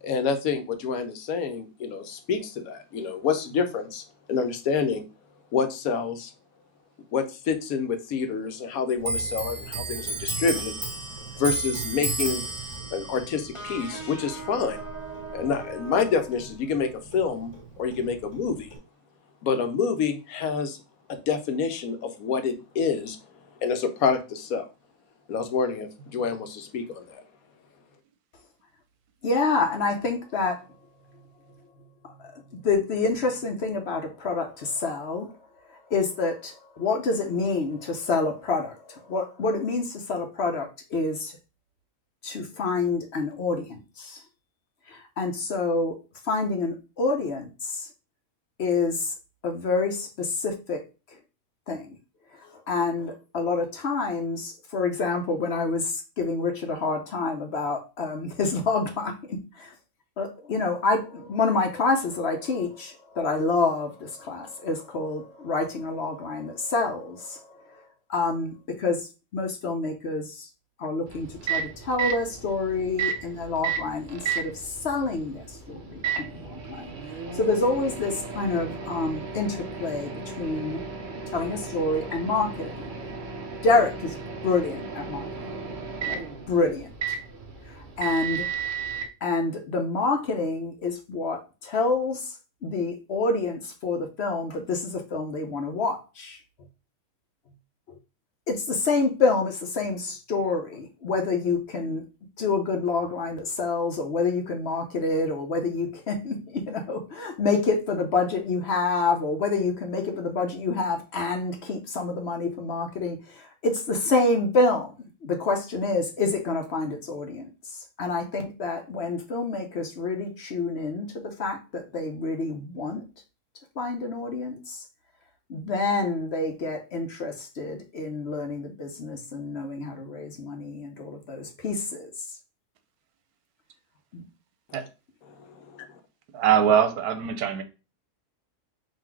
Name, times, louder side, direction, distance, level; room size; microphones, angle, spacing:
voice 1, 0.0-4.0 4.3-5.0 5.5-6.3 7.1-10.7 11.4-12.4 12.9-14.8 15.3-17.5 17.8-18.7 19.4-20.8 21.1-23.2 23.6-24.7 25.3-27.2 135.7-135.9, left 5 dB, 75° left, 1.1 m, -27 dB
Clock, 9.0-16.0 16.3-17.6 17.9-18.8, right 2 dB, 20° right, 1.7 m, -33 dB
sound 1, 13.5-17.1, right 2 dB, 20° left, 1.3 m, -40 dB
voice 2, 29.2-30.6 32.6-35.3 35.9-41.3 42.2-44.2 44.9-46.0 46.3-47.9 48.6-49.1 49.4-50.8 51.7-52.0 52.4-59.7 60.2-67.7 68.1-69.0 69.3-70.5 70.8-76.9 77.3-80.8 81.3-82.9 83.6-84.1 84.4-85.5 86.1-86.2 86.5-86.9 88.0-88.5 89.2-92.3 92.6-96.4 98.5-102.0 102.4-114.9 115.2-117.5 118.0-123.0 123.8-124.8 125.5-132.1 134.1-134.2, left 3 dB, 55° left, 0.8 m, -27 dB
Microwave oven, 71.1-89.1, right 6 dB, 55° right, 0.6 m, -34 dB
voice 3, 136.3-137.6, right 9 dB, 80° right, 1.2 m, -22 dB
3.9 x 2.7 x 4.4 m
omnidirectional pair, 1.6 m